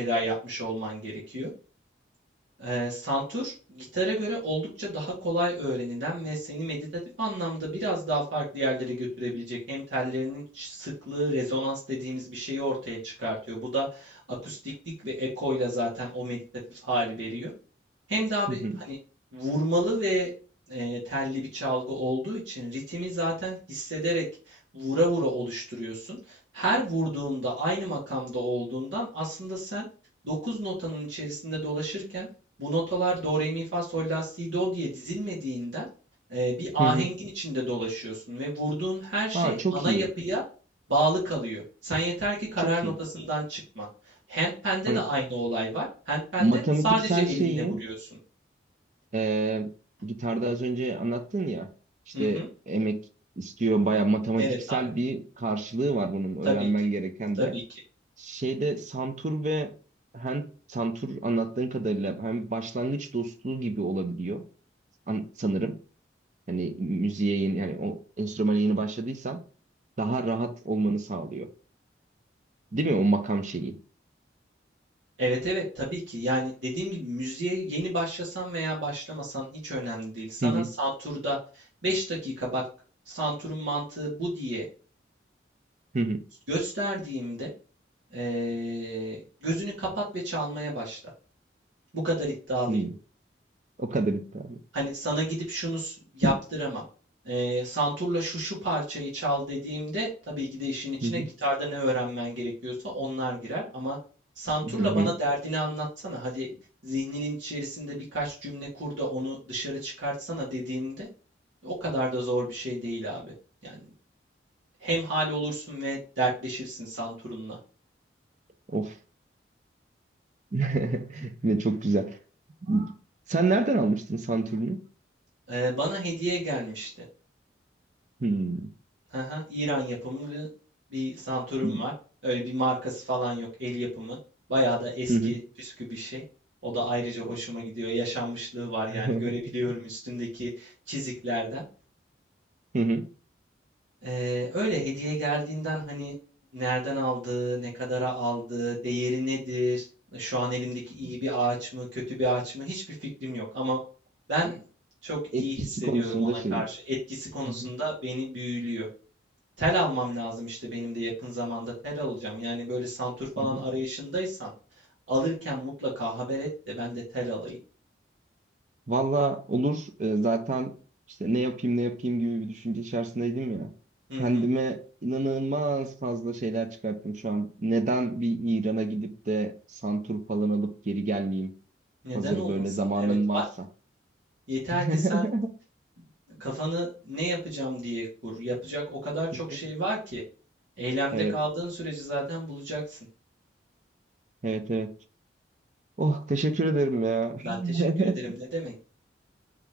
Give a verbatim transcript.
yapmış olman gerekiyor. Ee, santur gitara göre oldukça daha kolay öğrenilen ve seni meditatif anlamda biraz daha farklı yerlere götürebilecek, hem tellerinin sıklığı, rezonans dediğimiz bir şeyi ortaya çıkartıyor. Bu da akustiklik ve ekoyla zaten o meditatif hali veriyor. Hem de abi hani vurmalı ve e, telli bir çalgı olduğu için ritmi zaten hissederek vura vura oluşturuyorsun. Her vurduğunda aynı makamda olduğundan aslında sen dokuz notanın içerisinde dolaşırken bu notalar do, re, mi, fa, sol, la, si, do diye dizilmediğinden e, bir ahengin içinde dolaşıyorsun ve vurduğun her şey ha, ana iyi. yapıya bağlı kalıyor. Sen yeter ki karar notasından çıkma. Handpan'de evet. de aynı olay var. Handpan'de sadece eliyle vuruyorsun. E, gitarda az önce anlattın ya, işte Hı-hı. emek istiyor, bayağı matematiksel evet, bir karşılığı var bunun, tabii öğrenmen ki. gereken de. Tabii ki. Şeyde santur ve hem santur anlattığın kadarıyla hem başlangıç dostluğu gibi olabiliyor sanırım. Hani müziğe yeni, yani o enstrümana yeni başladıysan daha rahat olmanı sağlıyor. Değil mi o makam şeyi? Evet evet tabii ki. Yani dediğim gibi müziğe yeni başlasan veya başlamasan hiç önemli değil. Sana Hı-hı. santurda beş dakika bak santurun mantığı bu diye Hı-hı. gösterdiğimde Ee, gözünü kapat ve çalmaya başla. Bu kadar iddialıyım. Hmm. O kadar iddialı. Hani sana gidip şunu yaptıramam. Ee, santurla şu şu parçayı çal dediğimde tabii ki de işin içine hmm. gitarda ne öğrenmen gerekiyorsa onlar girer. Ama santurla hmm. bana derdini anlatsana. Hadi zihninin içerisinde birkaç cümle kur da onu dışarı çıkartsana dediğimde o kadar da zor bir şey değil abi. Yani hem hal olursun ve dertleşirsin santurunla. Of. Ne çok güzel. Sen nereden almıştın santurunu? Ee, bana hediye gelmişti. Hmm. Aha, İran yapımı bir santurum hmm. var. Öyle bir markası falan yok. El yapımı. Bayağı da eski hmm. püskü bir şey. O da ayrıca hoşuma gidiyor. Yaşanmışlığı var yani. Görebiliyorum üstündeki çiziklerden. Hmm. Ee, öyle hediye geldiğinden hani nereden aldığı, ne kadara aldığı, değeri nedir, şu an elimdeki iyi bir ağaç mı, kötü bir ağaç mı hiçbir fikrim yok. Ama ben çok iyi Etkisi hissediyorum ona şey. karşı. Etkisi konusunda beni büyülüyor. Tel almam lazım işte benim de yakın zamanda tel alacağım. Yani böyle santur falan Hı. arayışındaysan alırken mutlaka haber et de ben de tel alayım. Valla olur. Zaten işte ne yapayım ne yapayım gibi bir düşünce içerisindeydim ya. Kendime inanılmaz fazla şeyler çıkarttım şu an. Neden bir İran'a gidip de santur falan alıp geri gelmeyeyim? Neden Hazır böyle olmasın? zamanın Evet, varsa. Yeter ki sen kafanı ne yapacağım diye kur. Yapacak o kadar çok şey var ki. Eylemde Evet, kaldığın sürece zaten bulacaksın. evet, evet. Oh, teşekkür ederim ya. Ben teşekkür ederim. Ne demek?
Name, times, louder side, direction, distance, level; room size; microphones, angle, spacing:
voice 1, 0.0-1.5 2.6-16.4 16.7-17.5 18.1-19.0 19.3-20.3 20.7-29.8 30.2-32.3 32.6-35.9 36.3-40.4 40.9-48.1 52.1-52.5 54.4-54.8 56.4-56.7 57.4-57.6 75.2-82.7 83.0-84.6 86.5-87.5 88.1-91.0 91.9-92.8 94.7-96.8 97.2-104.0 104.3-106.5 106.8-111.1 111.6-113.3 113.6-113.8 114.8-117.6 125.5-126.9 129.1-130.5 130.9-131.9 132.2-134.2 134.5-136.2 136.6-141.6 144.0-146.1 146.5-149.9 150.1-153.8 154.3-154.6 155.0-158.9 159.6-164.5 165.1-167.6 174.1-174.4 182.0-183.4 184.5-185.2 186.4-190.2 190.8-193.0 197.4-198.7, right 1 dB, 85° right, 1.7 m, -30 dB
voice 2, 39.3-40.1 42.6-42.9 44.9-45.0 46.4-47.8 49.1-49.7 50.0-51.7 52.2-53.0 53.4-57.5 58.2-59.7 60.1-64.5 65.1-65.8 66.5-69.4 70.0-71.5 72.7-73.8 80.4-80.7 85.9-86.2 92.7-92.9 93.8-94.6 101.0-101.3 104.6-105.1 118.7-118.9 120.5-122.2 122.6-123.0 123.3-124.8 128.2-128.7 131.6-131.8 135.1-135.4 138.9-139.4 142.7-143.1 155.3-155.5 155.9-156.6 157.4-157.7 163.4-163.6 168.9-170.7 171.2-173.7 174.2-181.5 182.1-183.4 184.7-185.5 189.3-189.4 191.1-191.3 194.4-194.9 196.0-198.2, right 2 dB, 40° right, 0.6 m, -27 dB
4.9 x 2.9 x 3.5 m
head